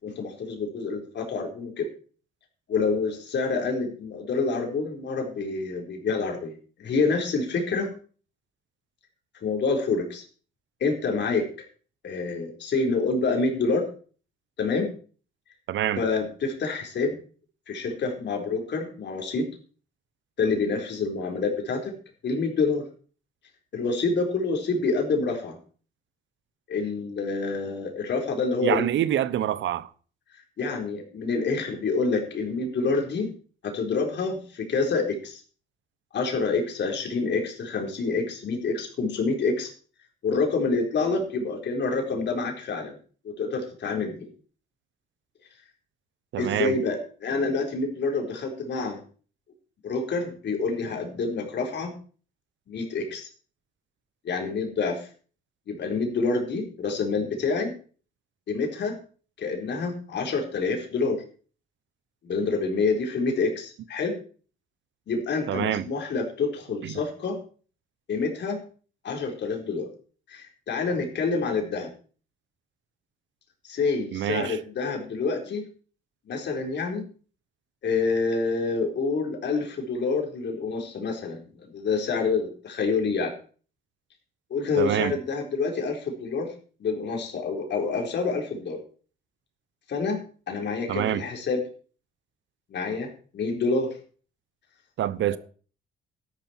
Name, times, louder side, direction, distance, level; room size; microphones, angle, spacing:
voice 1, 0.0-1.9 2.7-6.5 6.8-7.9 9.4-10.2 10.8-11.4 12.0-13.8 14.6-14.9 16.0-17.2 17.7-19.5 20.4-21.9 22.2-22.8 23.7-25.6 26.7-28.9 30.6-33.3 33.6-35.4 36.1-39.7 40.2-43.0 43.2-44.3 46.4-49.0 49.8-51.9 52.7-53.3 54.2-55.1 55.7-57.7 58.5-58.9 59.4-61.2 62.2-64.1 65.1-67.4 68.1-68.6 69.0-69.9 70.3-71.9 73.6-75.6 76.3-77.0 77.8-83.3 84.5-86.5 86.8-88.8 89.9-90.2 90.5-91.6 92.7-93.9, left 4 dB, 60° left, 4.1 m, -27 dB
voice 2, 15.7-16.0 28.6-29.9 46.3-46.7 65.5-65.9 66.8-67.0 74.1-74.6 84.8-85.2 90.9-91.3 95.0-95.4, right 11 dB, 75° right, 0.9 m, -26 dB
13.0 x 11.5 x 4.4 m
cardioid pair, 90°, 20 cm